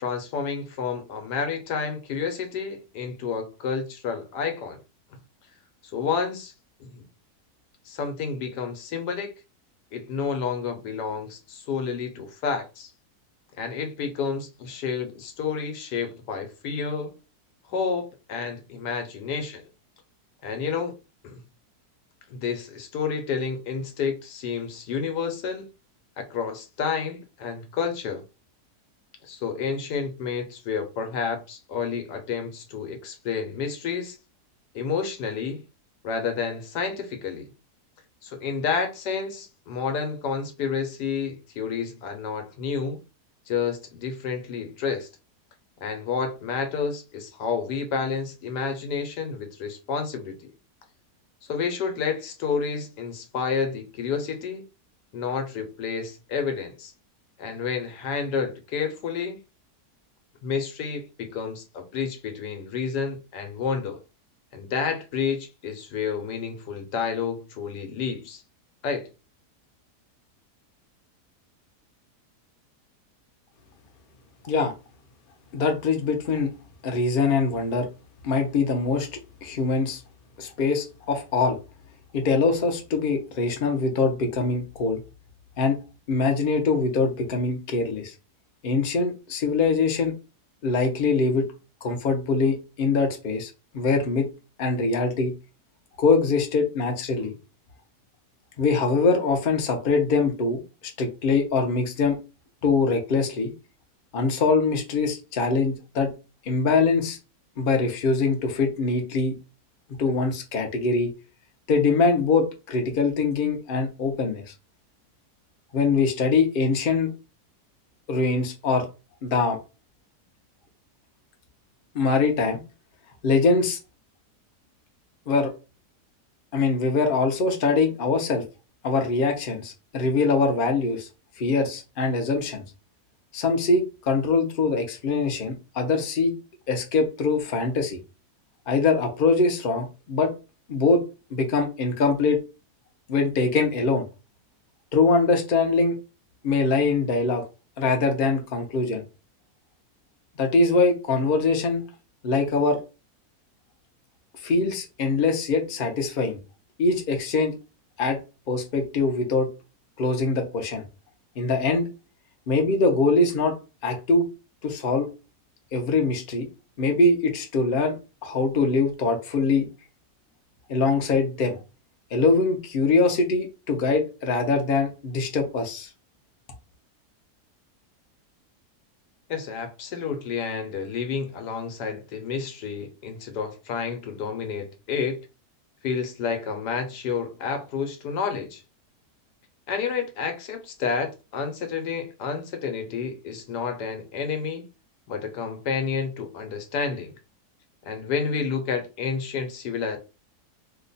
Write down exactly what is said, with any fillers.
transforming from a maritime curiosity into a cultural icon. So once something becomes symbolic, it no longer belongs solely to facts, and it becomes a shared story shaped by fear, hope, and imagination. And you know, this storytelling instinct seems universal across time and culture. So, ancient myths were perhaps early attempts to explain mysteries emotionally rather than scientifically. So, in that sense, modern conspiracy theories are not new, just differently dressed. And what matters is how we balance imagination with responsibility. So, we should let stories inspire the curiosity, not replace evidence. And when handled carefully, mystery becomes a bridge between reason and wonder. And that bridge is where meaningful dialogue truly lives. Right? Yeah, that bridge between reason and wonder might be the most human s- space of all. It allows us to be rational without becoming cold and imaginative without becoming careless. Ancient civilization likely lived comfortably in that space where myth and reality coexisted naturally. We, however, often separate them too strictly or mix them too recklessly. Unsolved mysteries challenge that imbalance by refusing to fit neatly into one's category. They demand both critical thinking and openness. When we study ancient ruins or the maritime legends, were I mean, we were also studying ourselves. Our reactions reveal our values, fears, and assumptions. Some seek control through the explanation, others seek escape through fantasy. Either approach is wrong, but both become incomplete when taken alone. True understanding may lie in dialogue rather than conclusion. That is why conversation like our feels endless yet satisfying. Each exchange adds perspective without closing the question. In the end, maybe the goal is not active to solve every mystery. Maybe it's to learn how to live thoughtfully alongside them, allowing curiosity to guide rather than disturb us. Yes, absolutely. And uh, living alongside the mystery instead of trying to dominate it feels like a mature approach to knowledge. And you know, it accepts that uncertainty, uncertainty is not an enemy but a companion to understanding. And when we look at ancient civili-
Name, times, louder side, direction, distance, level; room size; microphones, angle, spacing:
voice 1, 0.0-4.8 5.9-6.5 6.8-7.0 7.9-9.3 9.9-12.9 13.6-17.1 17.7-19.6 20.4-20.9 21.2-21.4 22.3-25.7 26.2-28.2 29.2-34.2 34.7-35.6 36.0-37.5 38.2-43.0 43.5-45.1 45.8-50.5 51.5-54.6 55.1-56.9 57.4-59.4 60.4-64.0 64.5-68.4 68.8-69.1 179.3-185.3 185.8-188.6 189.7-194.7 195.1-197.1 197.9-200.0, left 6 dB, 85° left, 1.3 m, -30 dB
voice 2, 75.5-76.5 76.8-77.9 78.2-80.0 80.4-81.6 82.1-85.0 85.6-85.8 86.1-88.1 88.6-90.1 90.6-91.5 91.8-94.3 94.6-95.3 96.0-97.3 98.6-102.2 102.6-103.5 104.1-106.1 106.5-107.2 107.6-109.3 110.0-111.1 111.7-114.5 115.7-117.1 118.1-118.9 119.2-119.6 121.9-122.6 123.2-123.8 125.3-125.5 126.5-128.4 128.8-131.1 131.4-132.6 133.3-136.3 136.7-138.0 138.7-140.3 140.7-141.0 141.3-142.4 143.1-144.0 144.9-146.0 146.4-147.4 147.8-149.0 150.4-151.8 152.2-152.8 154.4-156.4 156.8-157.5 158.0-158.2 158.5-159.5 160.0-160.8 161.4-161.9 162.5-163.6 163.8-164.3 164.6-165.1 165.7-166.5 166.8-168.0 168.2-169.7 170.7-171.6 172.1-175.9, left 4 dB, 50° left, 0.6 m, -23 dB
2.9 x 2.3 x 3.9 m
omnidirectional pair, 1.7 m